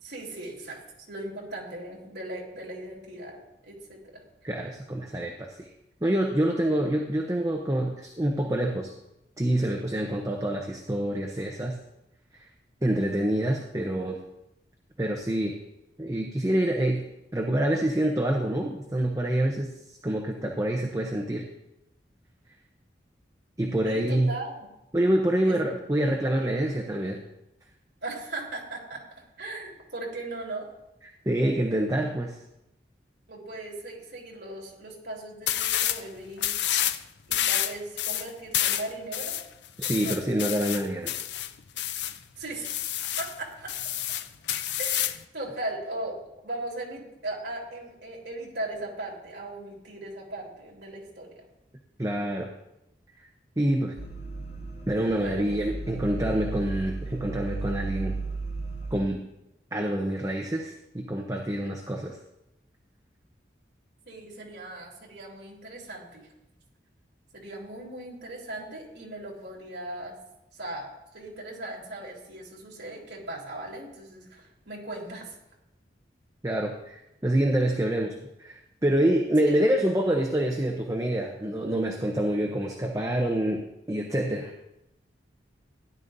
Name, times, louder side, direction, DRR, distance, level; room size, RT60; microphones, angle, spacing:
voice 1, 0.0-0.8 1.1-4.2 23.8-24.7 25.4-25.6 28.0-29.0 29.4-30.7 33.3-36.5 37.3-39.4 39.9-40.6 42.4-42.7 43.2-43.8 44.8-46.2 46.4-51.3 55.2-55.4 64.1-66.3 67.3-70.1 70.5-75.3 79.5-79.7, right 2 dB, 65° right, -3 dB, 3.3 m, -38 dB
voice 2, 4.4-5.7 6.0-8.9 9.4-11.8 12.3-12.5 12.8-14.2 15.0-15.5 16.0-17.0 17.3-19.7 20.0-21.5 23.6-24.3 24.9-27.2 31.3-32.4 39.8-41.1 52.0-52.5 53.6-53.9 54.9-58.1 58.9-59.2 59.7-62.2 76.4-78.1 78.4-84.5, right 1 dB, 20° right, 1 dB, 0.8 m, -26 dB
sound 1, 35.5-36.0 36.4-37.0 37.3-42.2 42.6-43.3 43.7-45.2, left 11 dB, 70° left, 0.5 m, -28 dB
sound 2, 54.0-58.9, right 3 dB, 35° left, 1.3 m, -35 dB
16.5 x 10.5 x 2.7 m, 0.89 s
head